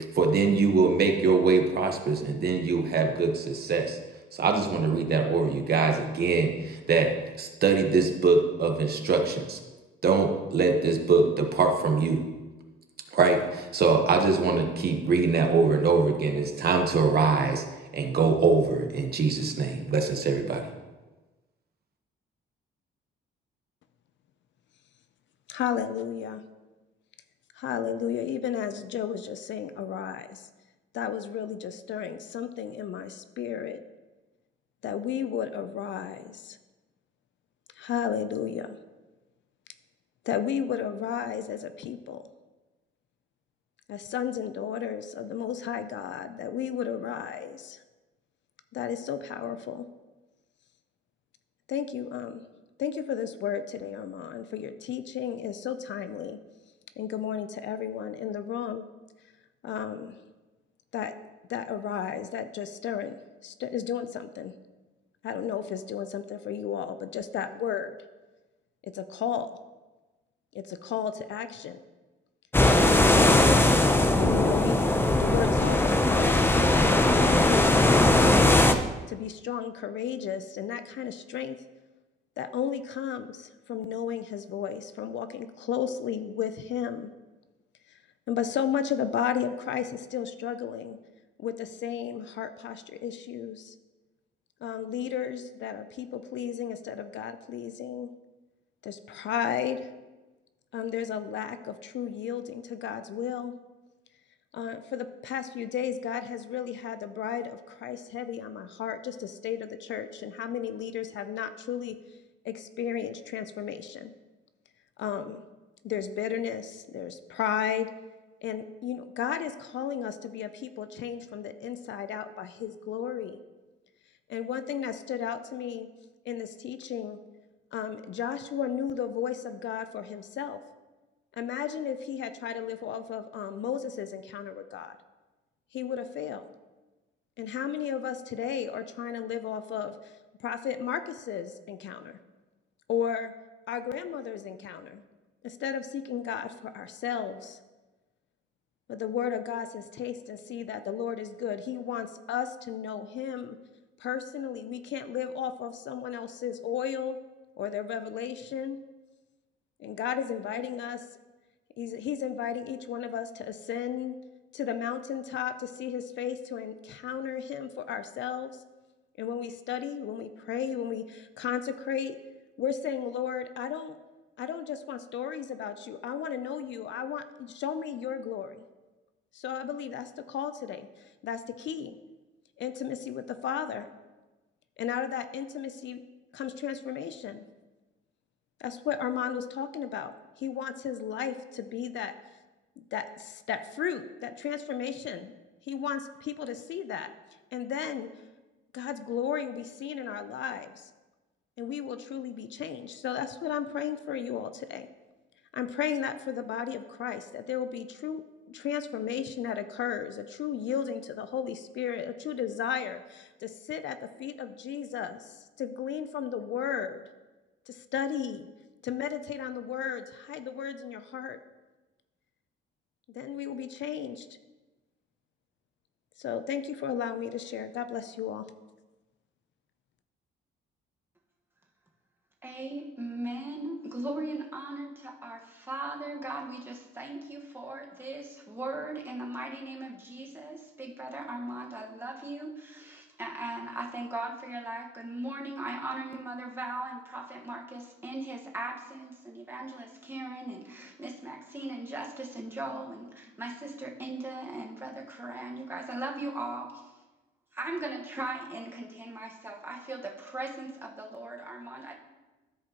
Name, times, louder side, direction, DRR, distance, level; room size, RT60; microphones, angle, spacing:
voice 1, 0.0-4.0 4.3-7.1 7.4-9.6 10.0-12.2 13.1-17.6 17.9-20.7, right 4 dB, 50° right, 4 dB, 1.1 m, -23 dB
voice 2, 25.5-26.4 27.5-30.4 30.9-33.8 34.8-36.6 37.8-38.8 40.2-42.2 43.9-47.8 48.7-49.9 51.7-52.4 52.8-56.4 57.0-58.9 59.6-60.2 60.9-61.1 61.5-63.2 63.4-64.5 65.2-68.0 68.8-69.5 70.5-71.8 74.2-78.0 79.1-81.6 82.4-87.1 87.9-88.0 88.3-91.0 91.4-93.7 94.6-98.1 98.8-99.9 100.7-103.6 104.5-112.0 112.4-114.1 115.0-115.4 115.8-117.9 118.4-123.4 124.3-125.9 126.3-127.2 127.7-130.6 131.3-134.9 135.7-136.4 137.4-140.1 140.4-142.2 142.9-143.3 143.7-145.0 145.4-147.6 148.9-153.6 154.0-157.2 157.6-158.8 159.8-161.0 161.8-164.2 164.5-168.5 169.2-172.2 172.6-174.0 174.4-178.6 179.3-180.9 181.2-182.0 182.6-183.9 184.8-186.0 186.3-187.4 188.6-192.1 192.8-195.3 195.7-197.1 197.5-198.1 198.7-200.9 201.6-204.9 205.5-217.1 217.7-218.5 218.8-221.4 223.1-224.3 226.2-228.5, left 9 dB, 65° left, 11 dB, 0.5 m, -34 dB
sound 1, 72.5-78.7, left 1 dB, 10° left, 0.6 m, -20 dB
voice 3, 232.4-256.9 257.5-261.9, right 2 dB, 10° right, -1 dB, 1.4 m, -39 dB
14.0 x 5.0 x 2.9 m, 1.1 s
cardioid pair, 90°, 20 cm